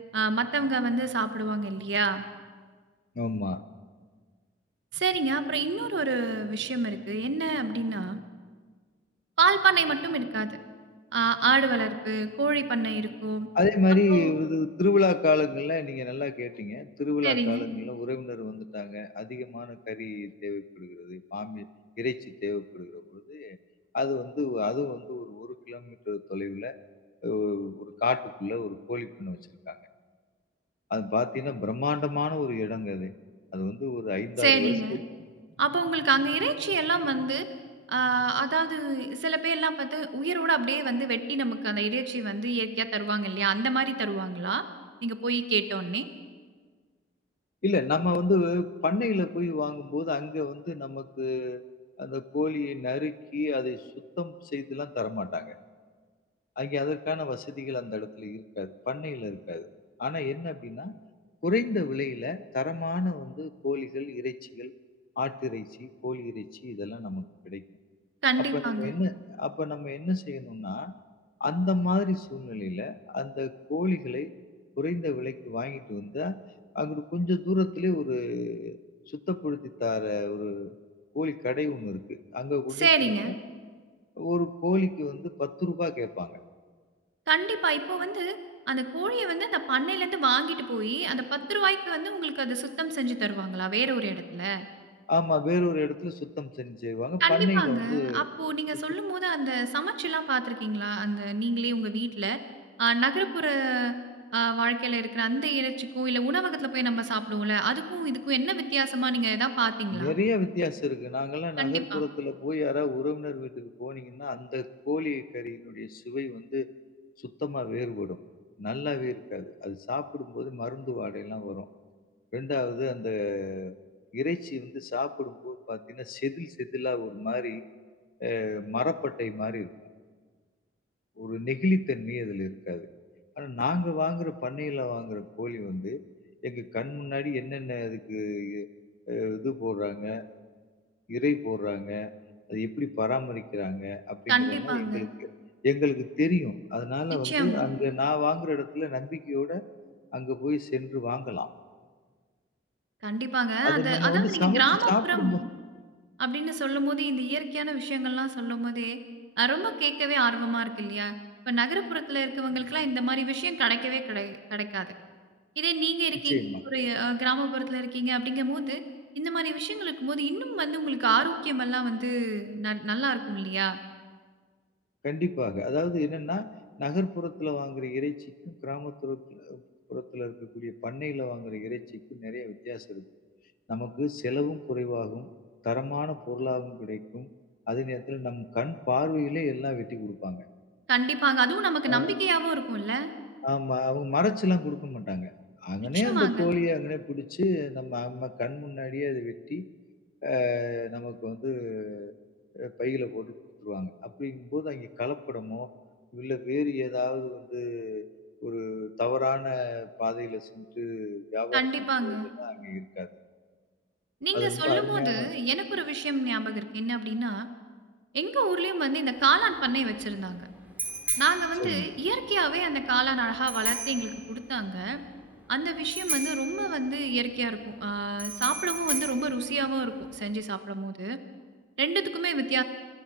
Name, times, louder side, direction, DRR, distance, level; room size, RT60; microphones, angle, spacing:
voice 1, 0.1-2.2 4.9-8.2 9.4-10.6 11.1-13.5 14.1-14.3 17.2-17.7 34.4-35.0 35.6-37.5 37.9-44.6 45.0-46.0 68.2-68.9 82.8-83.3 87.3-88.4 88.7-94.7 97.2-102.4 102.8-103.9 104.3-110.1 111.6-112.0 144.3-145.1 147.1-147.7 153.0-155.5 156.2-159.0 159.4-161.1 161.5-164.9 165.6-166.4 166.7-168.8 169.1-173.8 190.9-193.1 196.0-196.5 211.5-212.3 214.2-217.5 218.1-220.5 221.2-225.0 225.5-231.2 231.8-232.6, right 4 dB, 90° right, 10 dB, 1.3 m, -27 dB
voice 2, 3.2-3.6 13.5-21.7 22.0-23.6 23.9-26.7 27.2-29.4 29.7-29.8 30.9-33.2 33.5-34.7 47.6-51.6 52.0-53.8 54.2-55.5 56.6-59.7 60.0-61.0 61.4-64.7 65.2-67.6 68.5-70.9 71.4-74.3 74.8-76.4 76.7-78.8 79.1-80.8 81.1-82.9 83.2-83.3 84.2-86.4 95.1-98.3 109.9-116.7 117.2-118.2 118.6-121.7 122.3-123.8 124.1-127.6 128.2-129.7 131.2-132.9 133.4-136.0 136.4-138.7 139.1-140.3 141.1-142.1 142.5-145.3 145.6-149.6 150.1-151.5 153.6-155.4 166.3-166.6 175.0-176.5 176.8-178.2 178.4-179.6 179.9-183.0 183.7-185.3 185.6-187.3 187.7-190.5 191.9-192.1 193.4-195.3 195.6-199.7 200.2-202.1 202.5-203.3 203.6-205.7 206.1-208.0 208.4-211.6 212.0-213.1 214.3-215.3 221.6-221.9, left 3 dB, 55° left, 15 dB, 0.7 m, -30 dB
Bicycle bell, 219.1-230.3, right 2 dB, 10° right, 3.9 m, -36 dB
26.0 x 18.5 x 6.2 m, 1.5 s
head